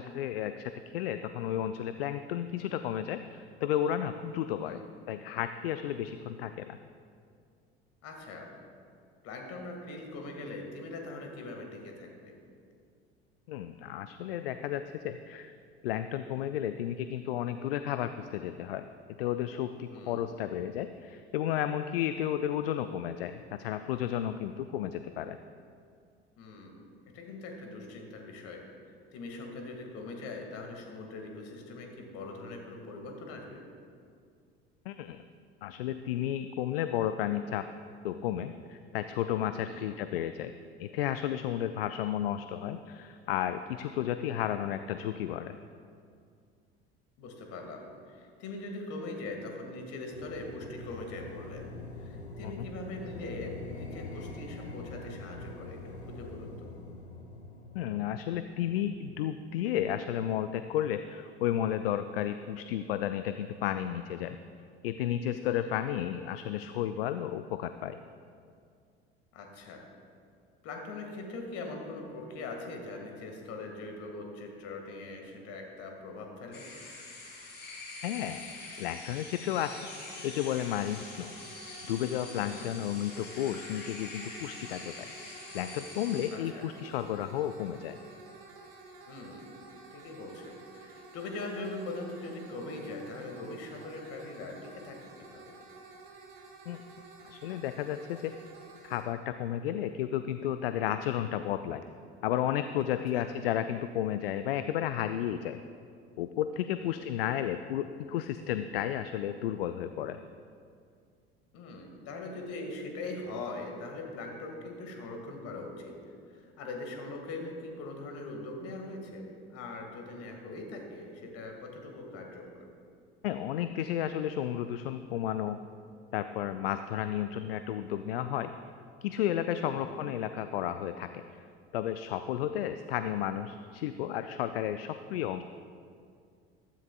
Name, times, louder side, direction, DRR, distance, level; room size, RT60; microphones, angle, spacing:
voice 1, 0.0-4.8 5.1-6.8 13.5-15.5 15.8-18.9 19.2-25.4 34.9-35.2 35.6-37.6 38.0-40.5 40.8-45.6 52.4-52.7 57.7-64.4 64.8-68.0 78.0-78.4 78.8-79.8 80.2-81.3 81.8-85.1 85.5-88.0 96.7-96.8 97.3-98.3 98.8-101.8 102.2-105.6 106.2-110.2 123.2-125.6 126.1-128.5 129.0-131.4 131.7-135.4, left 11 dB, 65° left, 10 dB, 0.5 m, -33 dB
voice 2, 8.0-8.5 9.2-12.3 19.9-20.2 26.4-26.8 27.1-28.6 29.1-33.6 39.6-39.9 47.2-51.6 52.0-56.7 65.5-65.7 69.3-69.8 70.6-76.7 82.4-82.8 86.3-86.6 89.1-89.4 89.9-95.0 95.3-95.4 103.1-103.3 106.7-107.0 111.5-116.0 116.3-122.6 129.7-130.0, left 2 dB, 50° left, 2 dB, 2.0 m, -41 dB
sound 1, 50.1-59.2, left 2 dB, 85° left, 0.9 m, -44 dB
sound 2, 76.5-86.3, left 2 dB, 30° left, 3.1 m, -45 dB
sound 3, 79.9-99.0, right 3 dB, 60° right, 1.8 m, -52 dB
14.5 x 13.0 x 2.4 m, 2.3 s
figure-of-eight pair, 65°, 32 cm